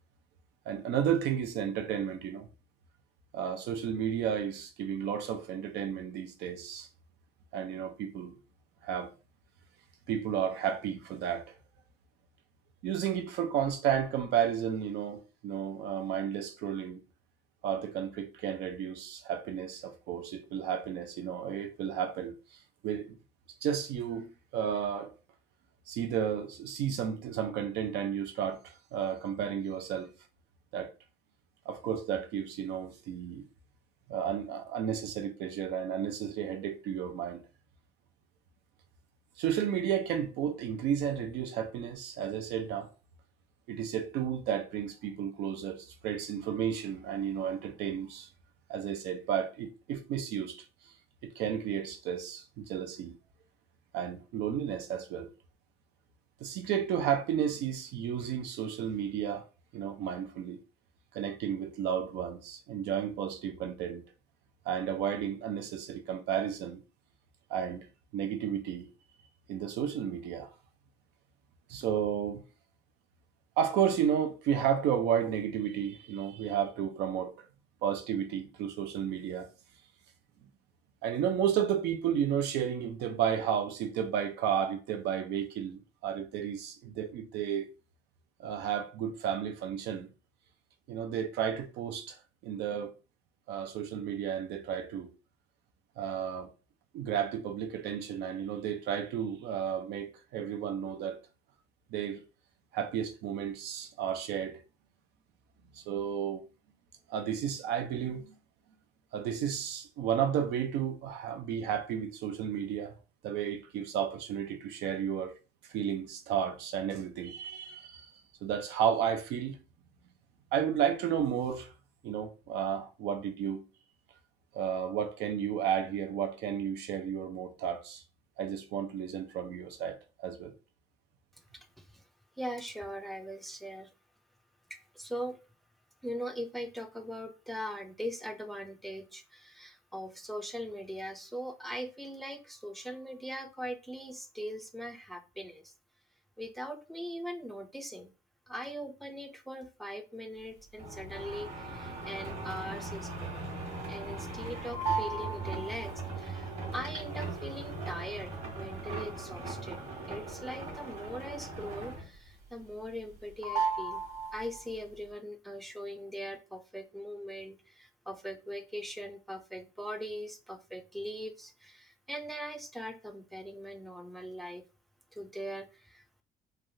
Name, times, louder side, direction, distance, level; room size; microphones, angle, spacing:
voice 1, 0.7-2.5 3.3-6.9 7.5-8.4 8.8-9.1 10.1-11.5 12.8-17.0 17.6-22.3 22.8-23.2 23.6-25.1 25.9-30.1 30.7-30.9 31.7-33.5 34.1-37.4 39.4-42.9 43.7-48.3 48.7-50.6 51.2-53.2 53.9-55.3 56.4-59.4 59.7-60.6 61.1-64.0 64.7-66.8 67.5-67.9 68.1-68.9 69.5-70.5 71.7-72.4 73.6-77.5 77.8-79.5 81.0-87.7 88.4-90.1 90.9-92.9 93.5-95.1 96.0-96.5 96.9-101.2 101.9-102.3 102.7-104.6 105.7-106.5 107.1-108.4 109.1-112.9 113.2-115.3 115.7-118.1 118.4-119.6 120.5-121.7 122.0-123.6 124.5-128.0 128.4-130.5, right 9 dB, 85° right, 0.6 m, -32 dB
voice 2, 131.5-132.0 132.4-133.9 134.7-135.4 136.0-145.7 146.4-148.1 148.5-153.5 153.9-159.8 160.1-164.0 164.3-174.6 175.1-176.2, equal, ahead, 0.4 m, -41 dB
sound 1, 150.8-162.3 162.6-163.2 163.4-164.7, right 4 dB, 40° right, 1.3 m, -37 dB
3.3 x 2.3 x 2.6 m
cardioid pair, 110°, 17 cm